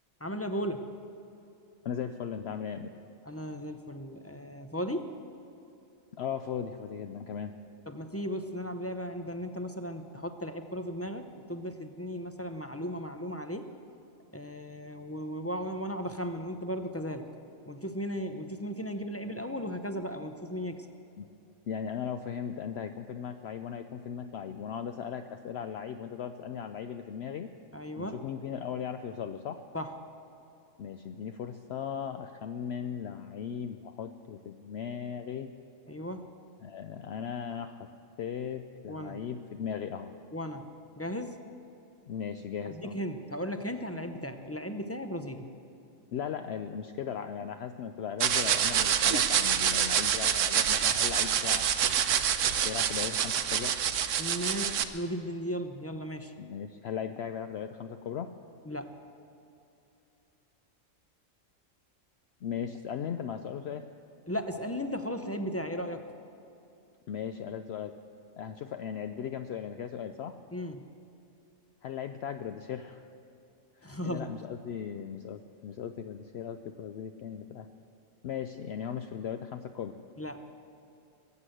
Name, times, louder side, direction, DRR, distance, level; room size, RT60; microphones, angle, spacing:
voice 1, 0.2-0.9 3.2-5.1 7.9-13.7 14.3-17.3 17.7-20.9 27.7-28.2 29.7-29.9 35.9-36.3 38.9-39.2 40.3-40.6 41.0-41.4 42.7-45.5 54.2-56.3 58.6-59.0 64.3-66.0 70.5-70.8 73.8-74.3 80.2-80.5, equal, 15° left, 7 dB, 0.5 m, -36 dB
voice 2, 1.8-2.9 6.1-7.5 21.2-21.3 21.7-27.5 28.0-29.6 30.8-35.5 36.6-37.9 38.2-40.1 42.1-43.0 46.1-51.7 52.6-53.8 56.4-58.3 62.4-63.9 67.1-68.0 68.4-70.4 71.8-73.1 73.8-77.7 78.2-80.0, left 8 dB, 65° left, 8 dB, 0.7 m, -37 dB
sound 1, 48.2-54.8, right 8 dB, 70° right, 1.1 m, -27 dB
21.0 x 8.1 x 7.8 m, 2.8 s
omnidirectional pair, 1.4 m